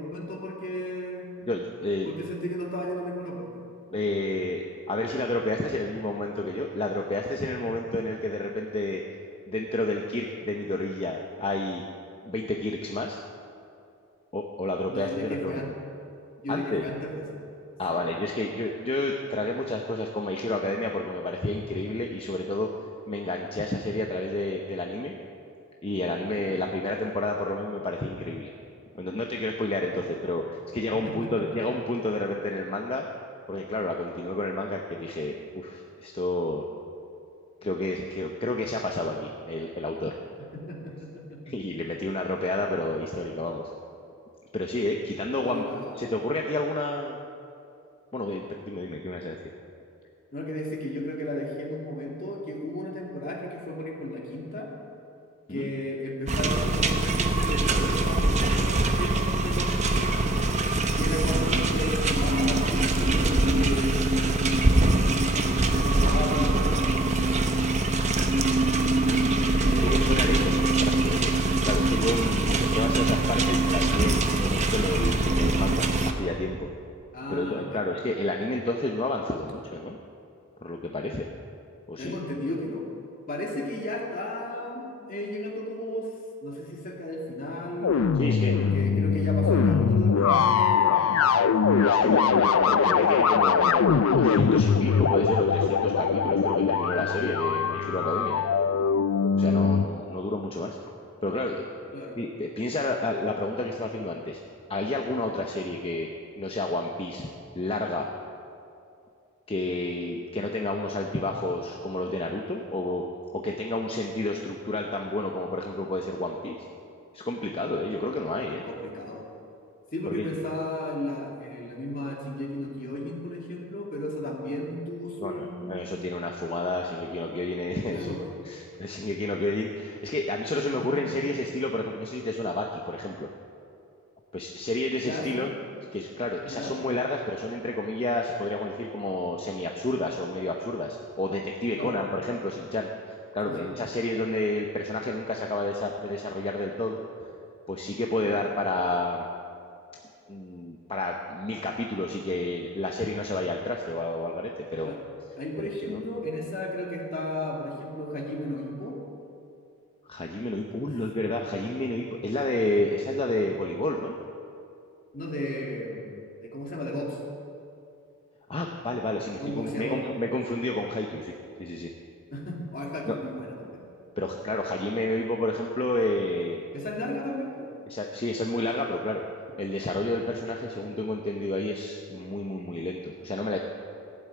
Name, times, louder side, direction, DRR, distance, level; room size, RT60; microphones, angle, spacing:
voice 1, 0.0-1.5 2.0-3.6 14.9-15.7 16.4-17.4 17.9-18.0 26.4-26.6 29.9-30.3 30.9-31.6 40.5-41.5 45.3-46.0 50.3-54.7 55.5-60.4 61.0-64.3 65.3-67.5 69.6-70.1 77.1-77.8 82.0-82.8 83.3-86.1 86.4-91.3 100.1-100.2 101.9-102.2 118.6-119.2 119.9-125.9 127.7-128.2 130.7-131.2 135.0-135.5 136.4-136.8 141.7-142.0 143.4-143.7 148.2-148.4 154.8-155.0 155.4-159.0 160.8-160.9 165.1-167.2 169.4-170.0 172.3-173.8 176.7-177.7, left 1 dB, 45° left, -1 dB, 2.7 m, -34 dB
voice 2, 1.5-2.1 3.9-9.0 9.5-11.8 12.2-13.2 14.3-15.6 16.5-16.8 17.8-22.7 23.1-25.1 25.8-28.5 28.9-33.1 33.5-36.7 37.6-40.1 41.5-43.6 44.5-45.6 45.9-47.2 48.1-49.4 55.5-55.7 69.1-76.7 77.3-80.0 80.6-81.3 81.9-82.1 88.2-89.0 89.6-89.8 91.9-98.4 99.3-100.8 101.2-101.6 102.2-104.4 104.7-106.1 106.4-107.3 107.5-108.1 109.5-113.0 113.3-116.6 117.1-118.6 120.1-120.3 125.2-133.3 134.3-135.5 135.9-147.0 147.7-149.3 150.3-154.9 155.8-156.0 160.1-164.2 168.5-171.3 171.6-171.9 173.1-173.2 174.2-176.6 177.9-179.2 179.5-183.6, left 2 dB, 25° left, 2 dB, 0.8 m, -30 dB
sound 1, 56.3-76.1, right 2 dB, 35° right, 0.9 m, -23 dB
sound 2, 87.8-99.8, left 6 dB, 75° left, 0.4 m, -22 dB
15.0 x 8.0 x 9.3 m, 2.5 s
head